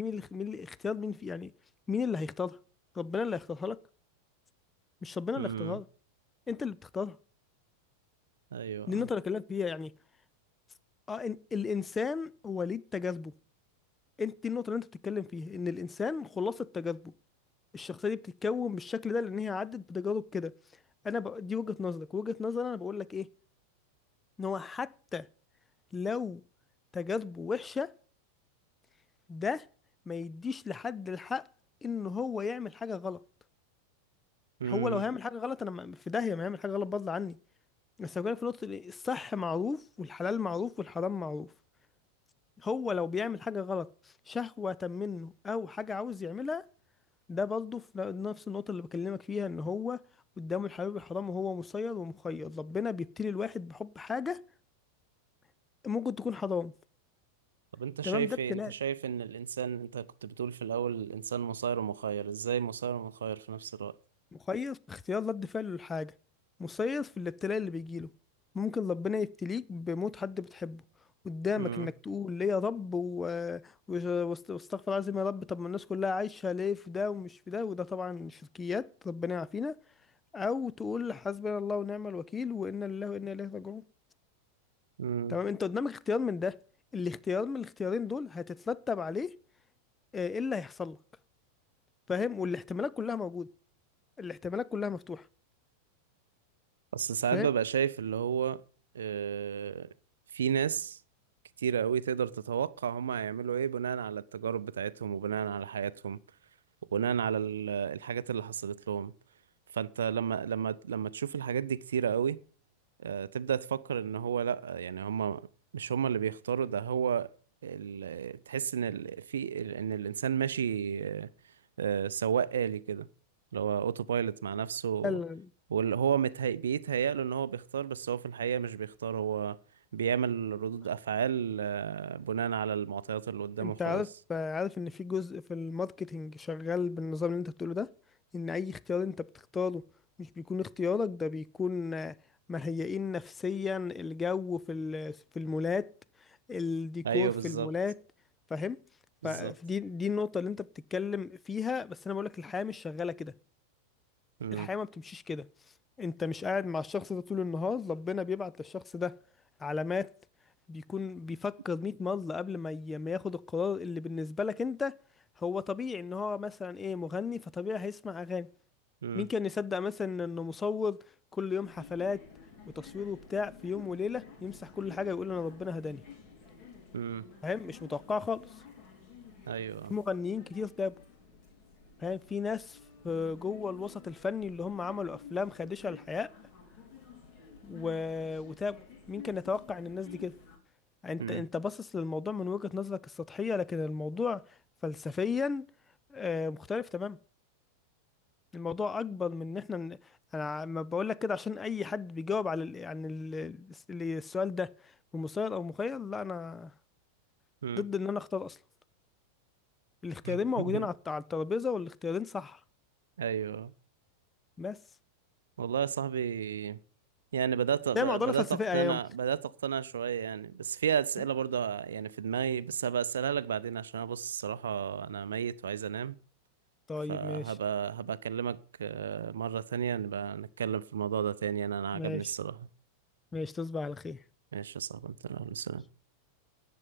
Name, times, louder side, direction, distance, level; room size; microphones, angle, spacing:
voice 1, 0.0-1.5 1.9-2.6 3.0-3.8 5.0-5.9 6.5-7.2 8.9-9.9 11.1-13.3 14.2-17.1 17.7-20.5 21.0-23.3 24.4-25.3 25.9-26.4 26.9-27.9 29.3-29.6 30.1-31.5 31.8-33.2 34.6-37.4 38.0-41.5 42.6-43.9 44.3-46.7 47.3-50.0 50.4-54.4 55.8-56.7 58.0-58.7 64.3-66.1 66.6-68.1 68.5-70.8 71.2-79.8 80.3-83.8 85.3-86.6 86.9-89.3 90.1-91.0 92.1-93.5 94.2-95.2 97.3-97.5 125.0-125.5 133.6-137.9 138.3-139.9 140.2-142.1 142.5-145.9 146.5-148.0 148.5-148.8 149.2-153.3 154.5-155.5 156.0-159.2 159.6-160.1 160.7-165.0 165.4-168.5 169.1-171.0 171.3-172.2 172.8-176.0 177.4-178.4 179.9-181.0 182.0-182.8 183.0-186.3 187.6-188.8 189.1-190.3 191.0-194.4 194.8-195.7 196.1-197.2 198.5-200.0 200.3-204.7 205.1-206.7 207.8-208.6 210.0-212.6 214.6-214.8 217.9-219.0 226.9-227.6 231.9-232.3 233.3-234.2, left 5 dB, 15° left, 0.6 m, -34 dB
voice 2, 5.4-5.8 8.5-9.1 34.6-35.0 57.8-63.9 71.6-71.9 85.0-85.4 96.9-98.6 98.9-99.9 100.3-101.0 101.6-106.2 106.9-109.1 109.7-112.4 113.0-115.5 115.7-117.3 117.6-121.3 121.8-123.1 123.5-125.2 125.7-129.6 129.9-134.0 147.0-147.7 149.2-149.5 154.4-154.7 169.0-169.3 176.9-177.2 179.5-179.9 191.2-191.4 207.6-207.8 210.2-210.9 213.2-213.7 215.6-216.8 217.3-218.5 218.7-226.2 227.1-232.7 234.5-235.8, right 8 dB, 65° right, 0.5 m, -32 dB
sound 1, 171.6-190.6, left 6 dB, 45° left, 3.5 m, -52 dB
10.5 x 7.8 x 9.5 m
figure-of-eight pair, 90°, 0 cm